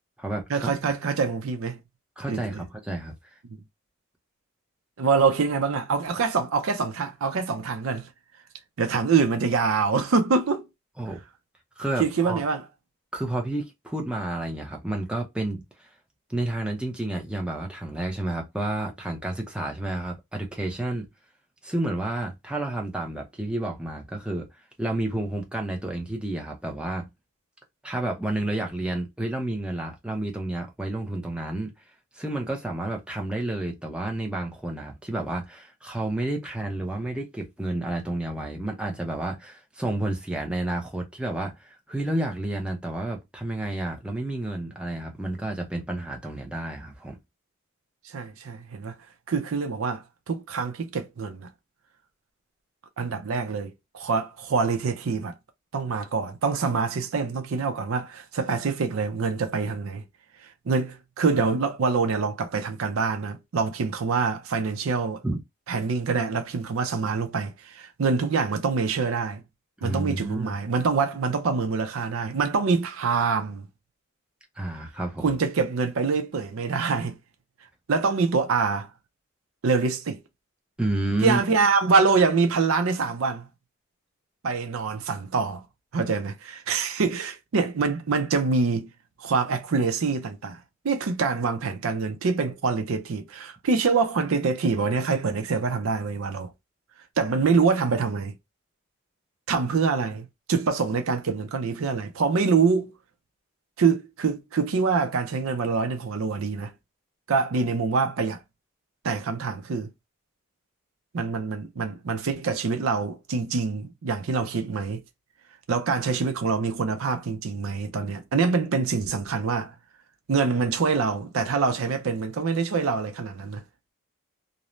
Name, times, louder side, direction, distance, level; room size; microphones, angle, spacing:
voice 1, 0.5-1.8 2.3-2.6 3.4-3.6 5.0-8.1 8.8-10.7 12.0-12.6 48.0-48.9 49.3-51.5 53.0-55.3 55.7-60.0 60.4-65.2 65.7-69.4 69.8-73.6 75.2-77.2 77.9-78.9 79.6-80.2 81.2-83.5 84.4-85.6 85.9-88.9 89.2-90.6 90.8-96.5 97.2-98.3 99.5-102.9 103.8-106.7 107.3-108.4 109.0-109.9 111.1-115.0 115.7-119.7 120.3-123.6, right 4 dB, 80° right, 0.5 m, -25 dB
voice 2, 2.2-3.1 11.0-11.2 11.8-12.4 13.1-15.9 16.3-21.1 21.6-24.5 24.8-27.1 27.8-31.7 32.1-47.2 65.2-65.4 69.8-70.5 74.6-75.3 80.8-81.4, right 1 dB, 5° right, 0.5 m, -30 dB
2.5 x 2.0 x 3.0 m
head